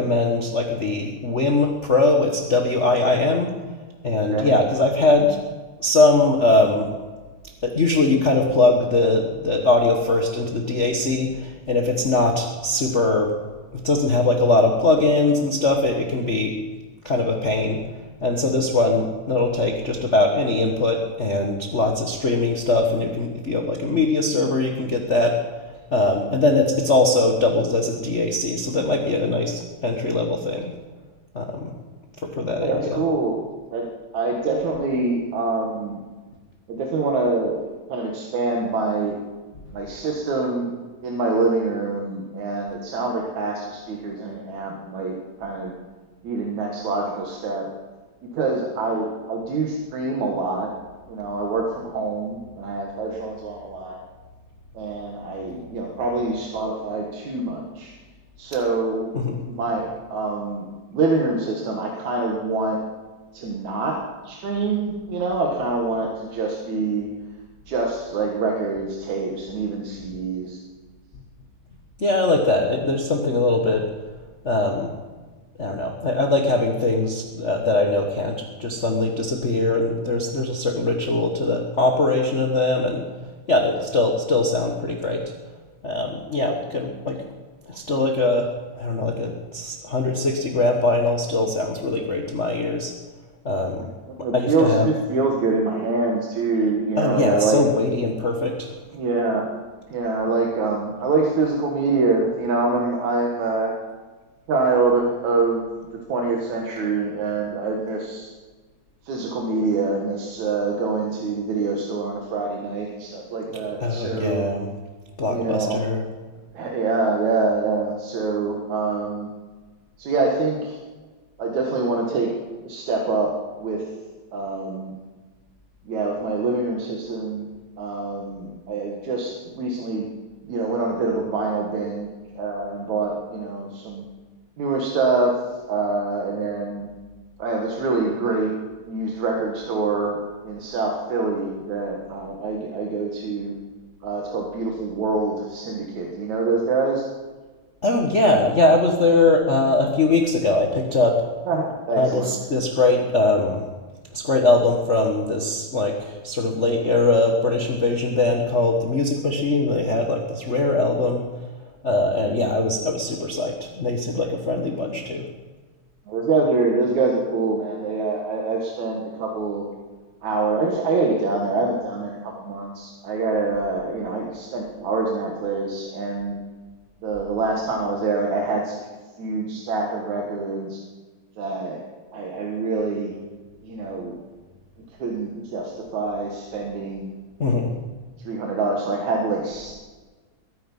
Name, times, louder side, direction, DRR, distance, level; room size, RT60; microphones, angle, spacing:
voice 1, 0.0-3.5 4.0-5.4 5.8-6.9 7.6-13.3 13.7-16.6 17.0-17.8 18.2-25.4 25.9-30.7 31.3-31.7 32.2-33.0 59.1-59.4 72.0-73.9 74.4-74.9 75.6-83.0 83.5-85.2 85.8-87.3 87.7-88.5 88.8-92.9 93.4-93.9 94.3-94.9 97.0-98.7 113.8-114.7 115.2-116.0 147.8-151.2 151.9-153.6 154.1-161.3 161.8-165.3 187.4-187.7, left 2 dB, 50° left, 2 dB, 0.8 m, -21 dB
voice 2, 32.6-33.4 33.7-33.9 34.1-36.0 36.7-37.6 37.9-39.2 39.7-40.7 41.0-45.8 46.2-47.7 48.3-50.7 51.1-54.0 54.7-57.9 58.4-62.8 63.3-64.0 64.2-67.1 67.7-70.6 94.2-97.6 98.9-99.5 99.9-103.7 104.5-105.7 105.9-108.3 109.1-114.5 115.3-115.8 116.5-119.3 120.0-120.8 121.4-122.3 122.6-123.9 124.3-124.9 125.9-127.5 127.8-130.1 130.5-132.1 132.4-134.1 134.6-135.4 135.7-136.9 137.4-138.5 138.9-143.5 144.0-147.0 151.5-152.3 166.1-169.7 170.2-176.4 177.0-178.8 179.2-180.8 181.4-183.1 183.6-184.2 185.0-187.1 188.2-189.7, right 3 dB, 70° right, 0 dB, 2.9 m, -25 dB
22.0 x 9.6 x 5.5 m, 1.3 s
omnidirectional pair, 3.4 m